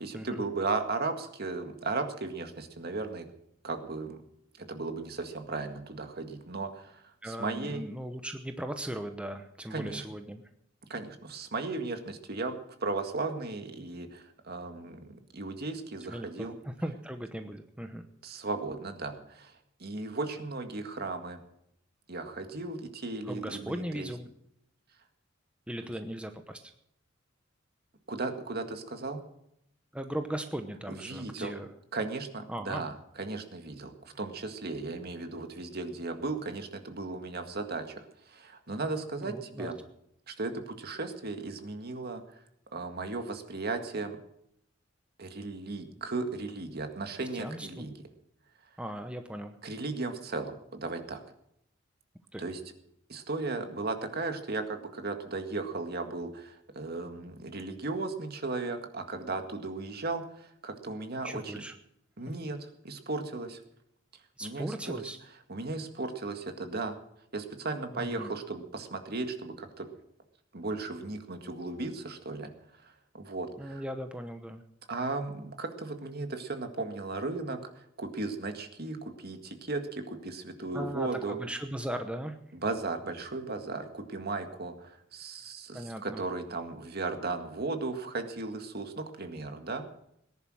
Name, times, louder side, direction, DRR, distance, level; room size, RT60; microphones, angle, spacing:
voice 1, 0.0-3.3 3.6-4.2 4.6-7.8 9.7-10.0 10.9-16.6 18.2-19.5 19.8-21.4 22.1-24.1 25.8-25.9 28.1-29.2 30.9-31.5 31.9-38.0 38.3-39.7 40.3-42.2 42.7-44.2 45.2-47.9 49.6-51.2 52.4-52.6 53.1-61.6 62.2-63.6 64.4-65.0 65.5-67.0 67.3-69.9 70.5-72.5 73.1-73.8 74.9-77.6 78.0-81.4 82.6-89.8, right 3 dB, 55° right, 6 dB, 1.9 m, -36 dB
voice 2, 7.2-10.4 16.0-18.0 23.2-24.3 25.7-26.6 29.9-31.7 32.5-32.8 39.2-39.7 47.4-47.8 48.8-49.5 52.3-52.4 61.2-61.7 64.4-65.2 67.9-68.3 73.6-74.6 80.7-82.4 85.7-86.2, right 1 dB, 5° right, 6 dB, 0.9 m, -38 dB
18.5 x 10.5 x 6.3 m, 0.75 s
head